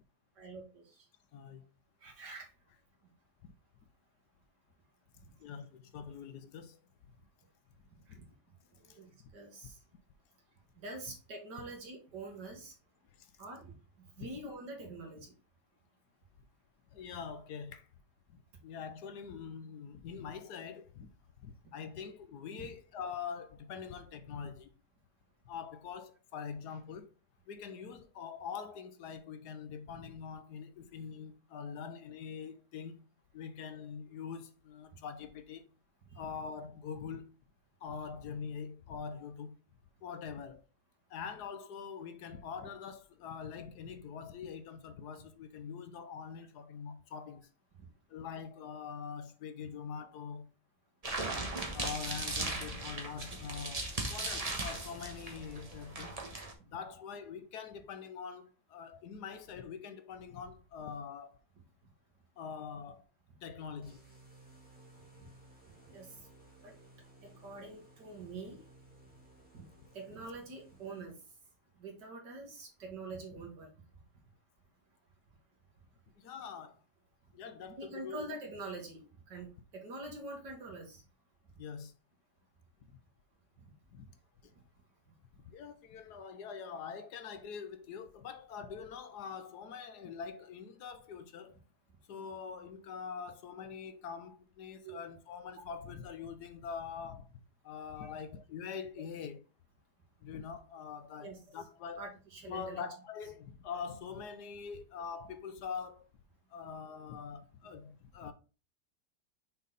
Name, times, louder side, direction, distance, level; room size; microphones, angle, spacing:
voice 1, 0.4-1.0 2.0-2.5 8.1-8.2 8.8-9.8 10.8-12.7 13.4-13.7 14.2-15.3 22.6-22.7 36.1-36.2 49.6-49.7 65.9-66.2 66.6-66.7 67.2-68.6 69.5-69.6 69.9-71.1 71.8-73.7 77.8-79.0 79.3-79.5 79.7-81.0 83.6-83.7 94.8-95.0 98.0-98.2 101.2-101.4 102.0-102.8, right 2 dB, 80° right, 2.4 m, -45 dB
voice 2, 1.3-1.6 3.4-3.5 5.4-6.8 8.9-9.0 13.2-13.3 16.9-17.9 18.3-21.1 21.4-24.7 25.5-27.1 27.5-33.0 33.3-35.6 36.1-37.3 37.8-39.6 40.0-40.6 41.1-47.5 48.1-50.5 51.7-56.2 56.7-61.4 62.4-63.0 63.4-64.0 76.2-76.8 77.3-78.3 81.6-81.9 83.9-84.0 85.5-91.6 92.1-97.4 97.6-99.4 100.2-102.1 102.5-106.1 106.5-108.3, left 6 dB, 70° left, 1.3 m, -44 dB
sound 1, 51.0-56.5, right 2 dB, 25° right, 1.0 m, -38 dB
Cutting synth, 63.8-71.5, right 2 dB, 5° right, 1.8 m, -59 dB
6.3 x 4.1 x 4.0 m
omnidirectional pair, 1.8 m